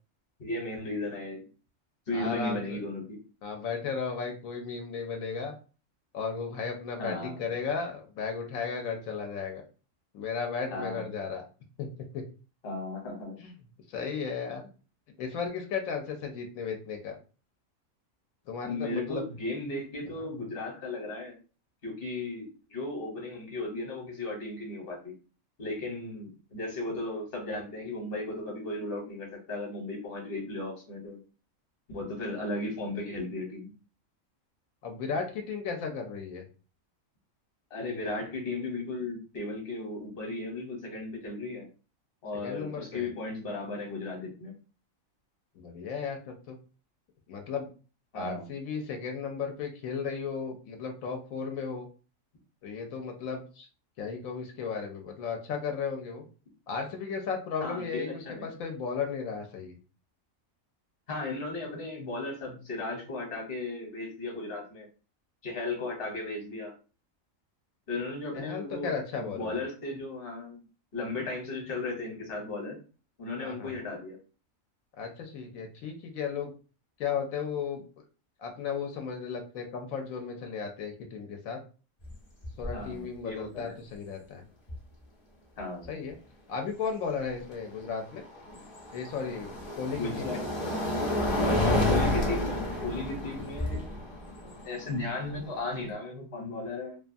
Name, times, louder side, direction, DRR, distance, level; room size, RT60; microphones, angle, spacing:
voice 1, 0.4-1.4 2.1-3.2 7.0-7.4 10.7-11.1 12.6-13.4 18.6-21.3 21.8-25.1 25.6-31.2 31.9-33.7 37.7-41.6 42.2-44.5 48.1-48.5 57.6-58.6 61.1-64.9 65.4-66.7 67.9-70.6 70.9-72.8 73.2-74.2 82.7-83.7 85.6-85.9 89.9-90.8 91.8-93.9 94.6-97.0, left 2 dB, 50° left, 0 dB, 1.1 m, -35 dB
voice 2, 2.1-2.8 3.4-5.5 6.1-9.6 10.1-11.5 11.8-11.9 12.1-12.2 13.4-13.5 13.9-14.6 15.2-17.2 18.5-19.2 20.1-20.3 34.8-36.4 42.3-43.1 45.6-46.6 47.3-47.7 48.1-51.9 52.6-53.7 54.0-56.2 56.7-59.7 68.3-69.6 73.4-73.8 75.0-76.5 77.0-77.8 78.4-81.6 82.6-84.4 85.9-86.2 86.5-88.2 88.9-90.4, left 6 dB, 85° left, 3 dB, 1.0 m, -35 dB
sound 1, 82.0-82.1 82.4-82.9 84.7-84.8 87.8-95.9, left 1 dB, 35° left, 0.5 m, -30 dB
2.5 x 2.3 x 2.5 m, 0.35 s
omnidirectional pair, 1.4 m